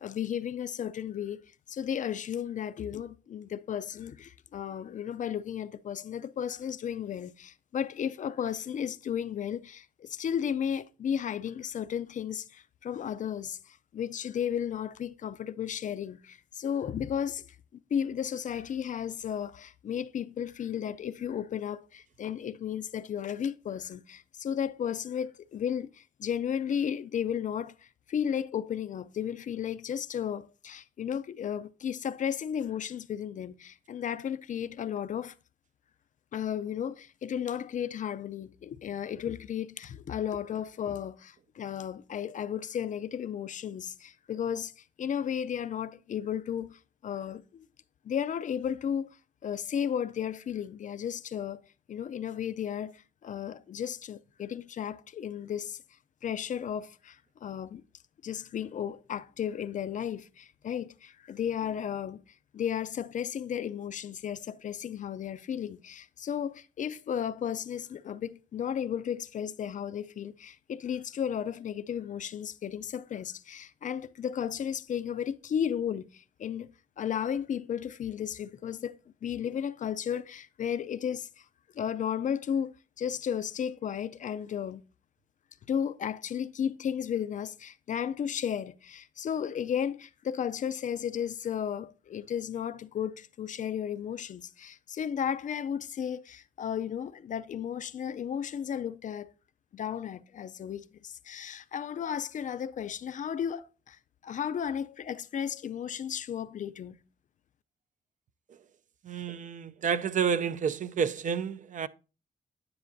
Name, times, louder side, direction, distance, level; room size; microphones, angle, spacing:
voice 1, 0.0-17.5 17.7-35.3 36.3-47.6 48.0-49.2 49.4-51.6 51.9-55.8 56.2-57.8 58.2-62.2 62.5-81.5 81.7-84.8 85.7-99.3 99.7-107.0, left 8 dB, 50° left, 0.4 m, -34 dB
voice 2, 109.0-111.9, right 7 dB, 50° right, 0.5 m, -30 dB
9.7 x 9.4 x 2.6 m
wide cardioid pair, 125°, 16 cm